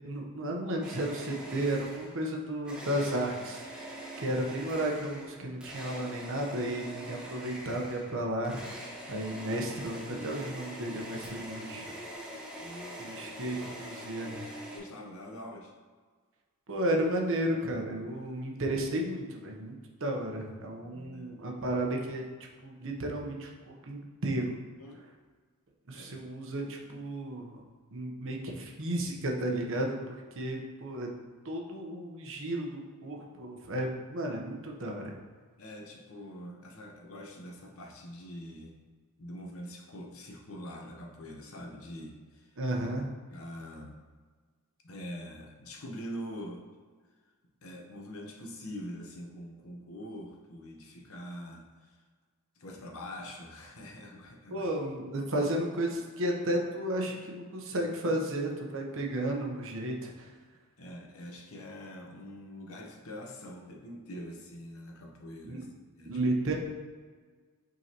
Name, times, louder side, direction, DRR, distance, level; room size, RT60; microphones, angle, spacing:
voice 1, 0.0-3.7 4.2-8.6 9.1-11.9 13.0-14.5 16.7-22.2 22.6-23.5 23.9-24.6 25.9-27.6 27.9-31.1 31.4-35.1 42.6-43.1 54.5-60.3 65.4-65.7 66.0-66.5, right 1 dB, 65° right, 0 dB, 1.0 m, -33 dB
sound 1, 0.8-2.2 2.6-14.8, right 1 dB, 5° right, 1.7 m, -43 dB
voice 2, 12.6-13.1 13.7-13.8 14.7-15.7 20.8-21.4 24.8-25.0 25.9-26.1 26.9-27.0 35.6-38.8 39.2-42.6 43.3-44.0 44.8-46.6 47.6-52.0 52.5-54.7 57.7-58.2 59.2-59.7 60.8-65.7 65.9-66.2 66.5-66.6, equal, 70° left, 1 dB, 0.9 m, -44 dB
8.2 x 3.9 x 2.9 m, 1.5 s
head